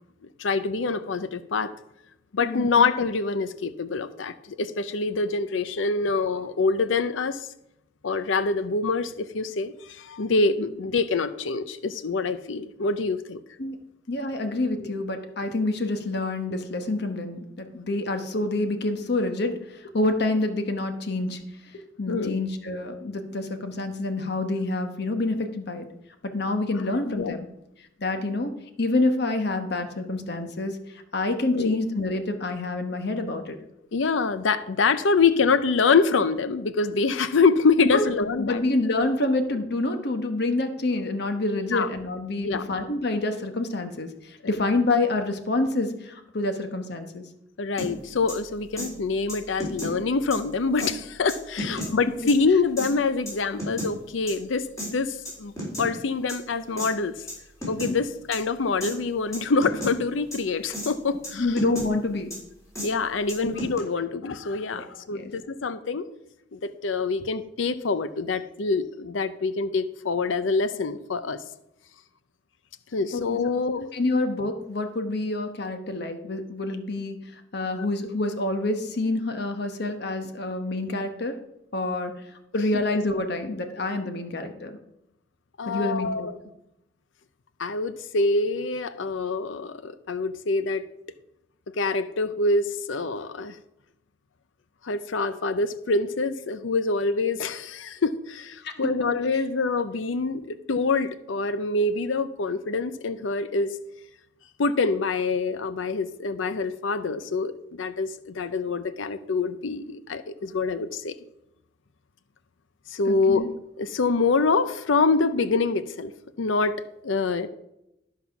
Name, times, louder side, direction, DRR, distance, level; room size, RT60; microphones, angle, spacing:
voice 1, 0.4-1.7 2.3-7.5 8.0-13.4 22.1-22.4 27.0-27.4 31.5-31.8 33.9-38.6 41.7-41.9 42.4-42.6 47.6-55.5 55.8-57.2 57.7-61.5 62.8-66.1 66.5-71.4 72.9-73.9 77.8-77.9 85.6-86.4 87.6-90.9 91.7-93.6 94.8-103.8 104.6-111.1 112.9-113.5 113.8-116.1 116.4-117.5, left 4 dB, 85° left, 13 dB, 0.6 m, -25 dB
voice 2, 2.4-2.7 13.6-13.8 14.1-21.4 22.0-25.9 26.2-27.5 28.0-28.5 28.8-33.6 37.8-38.1 38.4-47.2 51.8-51.9 57.9-58.0 61.3-62.3 63.4-63.5 64.7-64.8 65.1-65.3 73.1-73.2 73.9-81.3 81.7-82.1 82.5-84.8 85.6-86.3 98.6-98.9 113.1-113.5, left 2 dB, 60° left, 7 dB, 1.1 m, -27 dB
sound 1, 47.8-47.9 48.3-48.4 48.8-48.9 49.3-49.9 50.3-50.4 50.8-50.9 51.3-51.9 52.3-52.4 52.8-52.9 53.3-53.9 54.3-54.4 54.8-54.9 55.2-55.9 56.3-56.4 56.8-56.9 57.3-57.4 57.6-57.9 58.3-58.4 58.8-58.9 59.3-59.9 60.3-60.4 60.7-60.9 61.2-61.9 62.3-62.4 62.7-62.9 63.3-63.8, equal, 15° left, 3.7 m, -33 dB
13.0 x 5.6 x 5.8 m, 0.84 s
head